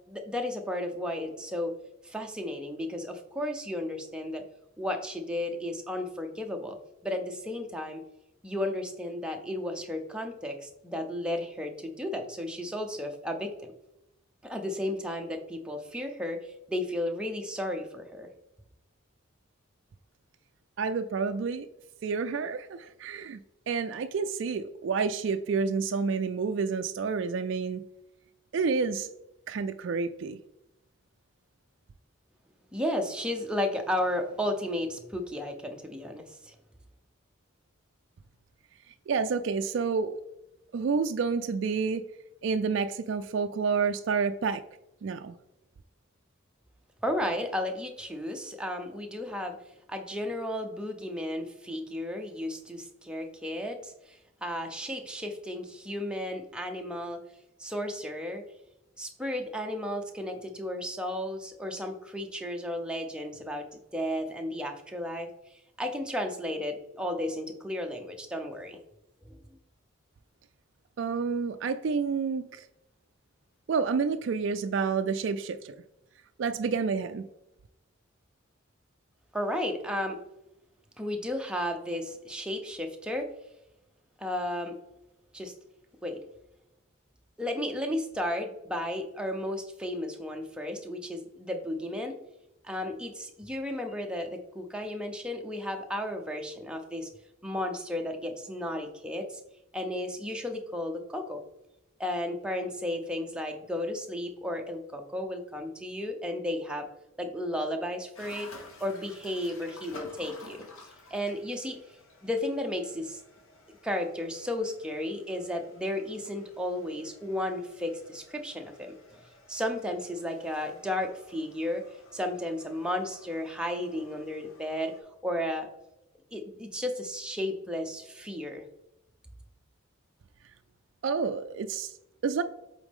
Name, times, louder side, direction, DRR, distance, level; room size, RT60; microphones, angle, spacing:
voice 1, 0.1-1.7 2.0-4.4 4.8-6.8 7.0-8.0 8.4-13.7 14.4-18.3 32.7-36.5 47.0-49.6 49.9-57.2 57.6-58.4 59.0-68.8 69.2-69.4 79.3-80.2 81.0-83.3 84.2-84.8 85.3-85.5 86.0-86.2 87.4-92.2 92.6-97.1 97.4-99.4 99.7-101.4 102.0-106.9 107.2-108.5 108.8-110.7 111.1-111.8 112.2-113.2 113.8-119.2 119.5-121.8 122.1-124.9 125.2-125.7 126.3-128.6, left 1 dB, 5° right, 3 dB, 0.7 m, -33 dB
voice 2, 20.8-21.7 22.0-23.4 23.7-27.8 28.5-29.1 29.5-30.4 39.1-40.1 40.7-42.0 42.4-44.6 45.0-45.4 71.0-72.6 73.7-75.7 76.4-77.3 131.0-131.9 132.2-132.4, right 5 dB, 60° right, 7 dB, 0.3 m, -29 dB
sound 1, 108.2-125.0, left 2 dB, 85° left, 1.2 m, -53 dB
8.0 x 4.1 x 3.6 m, 0.91 s
head